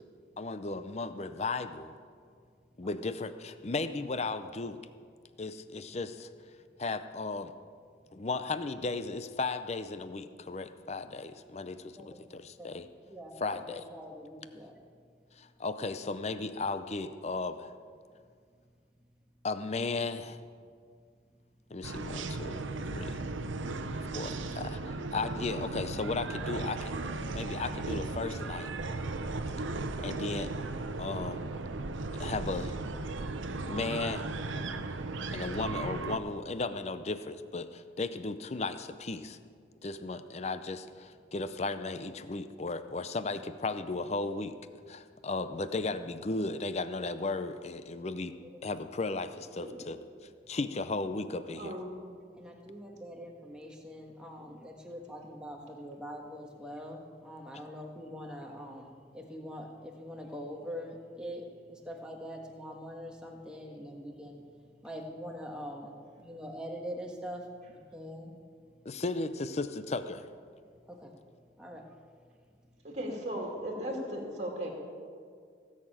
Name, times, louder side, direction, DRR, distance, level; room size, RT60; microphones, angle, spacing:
voice 1, 0.4-2.0 2.8-4.8 5.4-6.3 6.8-7.5 8.1-12.0 12.3-12.9 13.4-13.8 15.4-17.7 19.4-20.4 21.7-23.2 24.1-26.9 27.3-28.7 30.0-30.5 31.0-31.4 32.2-32.7 33.6-34.2 35.3-39.4 39.8-44.6 44.9-48.3 48.6-50.0 50.5-51.7 68.8-70.3, left 3 dB, 35° left, 11 dB, 0.5 m, -35 dB
voice 2, 12.6-14.8 20.6-20.7 48.5-48.6 50.5-50.7 52.3-68.4 70.9-72.5 73.7-73.9, equal, 5° right, 0 dB, 1.4 m, -44 dB
sound 1, 21.8-36.2, right 3 dB, 80° right, 0.8 m, -36 dB
voice 3, 49.6-49.9 51.4-52.0 72.8-74.7, equal, 35° right, -1 dB, 2.6 m, -37 dB
17.0 x 6.5 x 8.8 m, 2.1 s
head